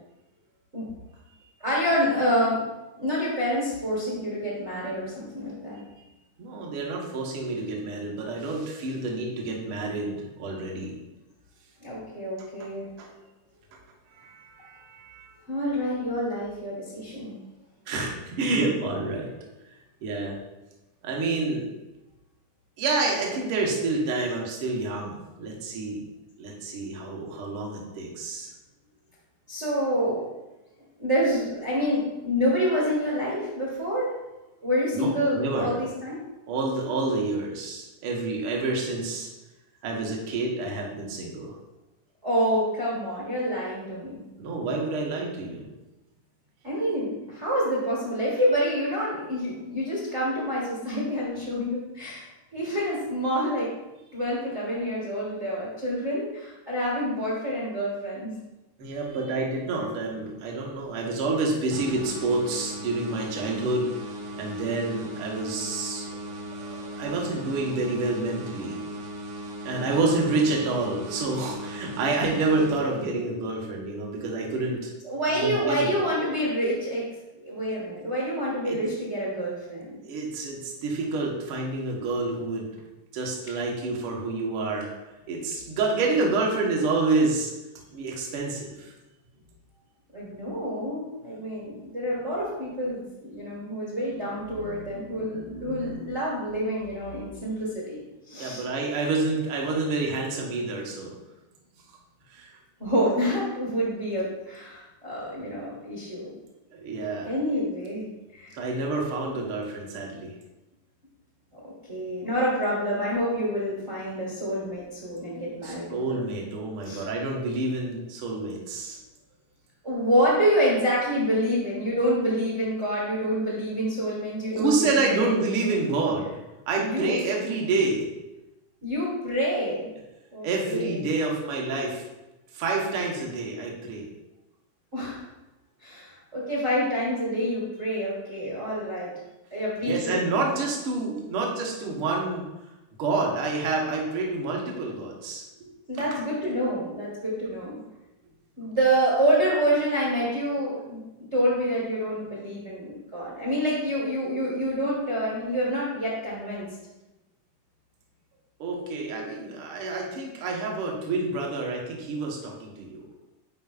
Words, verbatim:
Are your uh, not your parents forcing you to get married or something like that? No, they're not forcing me to get married, but I don't feel the need to get married already. Okay, okay. All right, your life, your decision. All right. Yeah. I mean, yeah, I, I think there's still time. I'm still young. Let's see. Let's see how how long it takes. So there's, I mean, nobody was in your life before. Were you No, single all never. this time? All the all the years, every ever since I was a kid, I have been single. Oh, come on, you're lying to me. No, why would I lie to you? I mean, how is that possible? Everybody, you know, you, you just come to my society and show you. Even a small, like twelve to eleven years old, the children are having boyfriend and girlfriends. Yeah, but I did not. Um, I don't know. I was always busy with sports during my childhood, and then I was I wasn't doing very well mentally, and I wasn't rich at all. So I I never thought of getting a girlfriend, you know, because I couldn't Why do you why do you want to be rich? Ex- Wait a minute. Why do you want to be rich It's to get a girlfriend? it's it's difficult finding a girl who would just like you for who you are. It's got getting a girlfriend is always expensive. Like no. I mean, there are a lot of people, you know, who is very down to earth and who who love living, you know, in simplicity. Yeah, but I I wasn't I wasn't very handsome either. So Oh, that would be a uh, you know issue. yeah, Anyway, so I never found a girlfriend sadly. okay, not a problem. I hope you will find a soulmate soon and get married with her. Soulmate. Oh my god, I don't believe in soulmates. What do you exactly believe in? You don't believe in God, you don't believe in soulmates, you Who don't said I believe don't in believe in God? I pray you. every day, You pray. every Okay. day of my life, five times a day. I pray. Okay, five times a day you pray. Okay, all right. I Yes, and appreciate not that. just to not just to one God. I have I pray to multiple gods. That's good to know. That's good to know. The older version I met you told me that you don't believe in God. I mean, like you, you, you, you don't. Uh, you are not yet convinced. Okay, I mean I, I think I have a twin brother. I think he was talking to you.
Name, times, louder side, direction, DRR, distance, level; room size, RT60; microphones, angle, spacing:
voice 1, 1.6-2.6 3.0-5.8 11.8-12.9 15.5-17.4 29.5-30.2 31.0-34.1 34.6-36.2 42.2-44.2 46.6-53.7 54.1-58.4 75.0-77.0 77.4-80.0 90.1-98.0 98.3-98.7 102.8-106.3 107.2-108.0 108.3-108.6 111.5-111.6 111.9-116.0 116.8-117.0 119.8-125.3 125.6-125.7 126.8-127.2 128.8-129.9 130.3-131.0 134.9-135.2 135.8-139.1 139.5-140.4 145.9-147.8 148.6-151.0 151.3-156.7, equal, 40° right, -5 dB, 0.9 m, -27 dB
voice 2, 6.4-10.9 12.6-12.7 13.0-13.1 13.7-13.8 14.1-15.3 17.9-19.3 20.0-20.4 21.0-21.7 22.8-26.0 26.4-28.5 34.9-35.8 36.5-39.3 39.8-41.5 44.4-45.7 58.8-63.9 64.4-66.2 67.0-68.8 69.6-74.9 75.3-76.1 78.7-78.8 80.0-82.7 83.1-84.9 85.3-87.5 87.9-88.9 98.4-101.2 102.3-102.6 106.7-107.3 108.5-110.3 115.6-119.0 124.5-126.4 126.7-128.1 130.4-132.0 132.5-134.1 139.8-142.4 143.0-145.7 146.0-146.2 158.6-163.1, right 3 dB, 65° right, -1 dB, 1.4 m, -28 dB
sound 1, 61.7-73.4, right 1 dB, 85° right, 2.4 m, -38 dB
9.8 x 4.6 x 2.3 m, 1.0 s
omnidirectional pair, 3.7 m